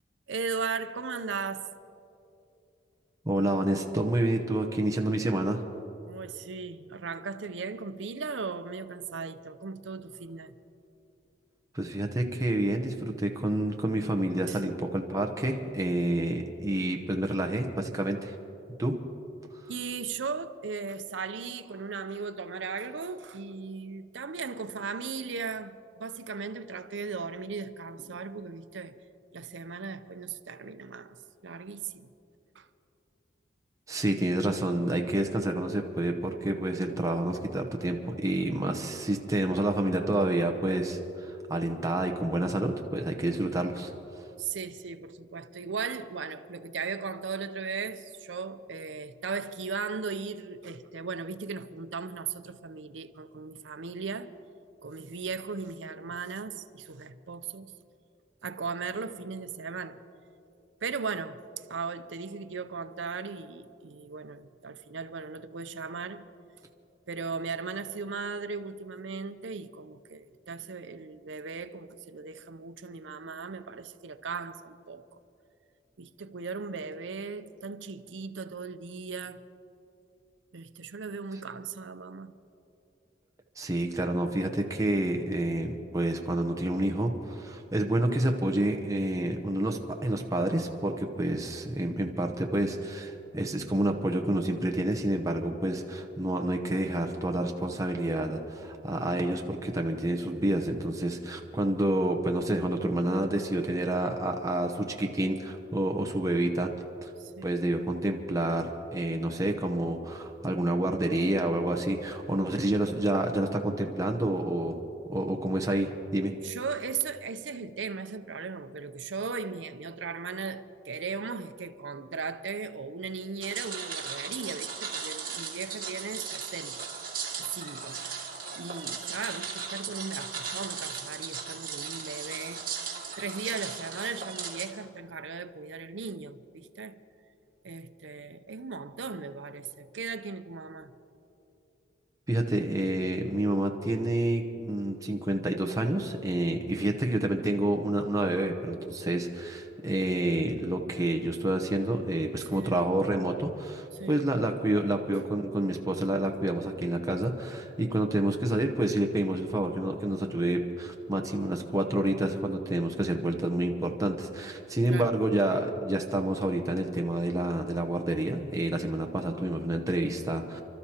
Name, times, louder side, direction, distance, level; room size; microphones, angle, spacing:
voice 1, 0.3-1.7 6.1-10.6 14.5-14.6 19.7-29.0 29.3-31.2 31.4-32.1 32.5-32.7 44.4-54.3 54.8-57.7 58.4-60.0 60.8-66.2 67.1-75.2 76.0-79.4 80.5-82.3 107.2-107.6 116.4-126.9 127.4-128.1 128.6-132.7 133.2-137.0 137.6-140.9 152.5-152.8 153.9-154.3 164.9-165.2, right 5 dB, 80° right, 0.6 m, -37 dB
voice 2, 3.2-5.6 11.7-18.3 18.8-19.0 33.9-43.9 83.6-106.7 107.0-107.1 107.4-114.8 115.1-116.3 142.3-170.6, right 1 dB, 20° right, 0.8 m, -28 dB
sound 1, 123.4-134.7, right 6 dB, 50° right, 2.1 m, -37 dB
30.0 x 13.0 x 2.9 m
head